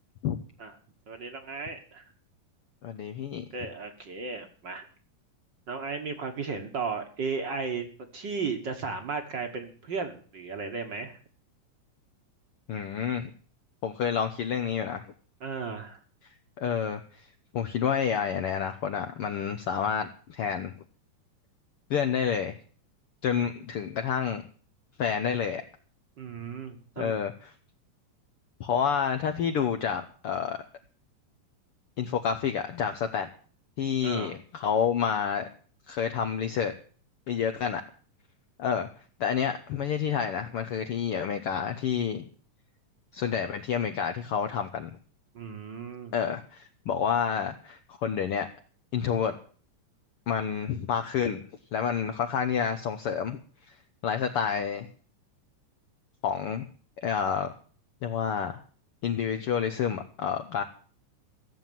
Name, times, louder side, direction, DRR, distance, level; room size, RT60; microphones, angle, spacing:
voice 1, 1.1-2.0 3.5-4.8 5.7-7.9 8.1-11.2 15.4-16.0 26.2-27.2 34.0-34.4 45.3-46.1, right 5 dB, 50° right, 5 dB, 1.4 m, -35 dB
voice 2, 2.8-3.4 12.7-13.3 13.8-15.0 16.6-17.3 17.5-20.7 21.9-22.6 23.2-24.4 25.0-25.6 27.0-27.3 28.6-30.6 32.0-33.3 33.8-35.5 35.9-36.7 37.3-37.8 38.6-38.9 39.2-42.2 43.1-44.9 46.1-48.5 48.9-49.4 50.3-51.4 51.7-53.4 53.7-53.8 54.0-54.9 56.2-56.6 57.0-57.5 58.0-58.6 59.0-60.6, left 7 dB, 80° left, 7 dB, 1.2 m, -29 dB
16.0 x 7.5 x 9.2 m, 0.43 s
omnidirectional pair, 3.8 m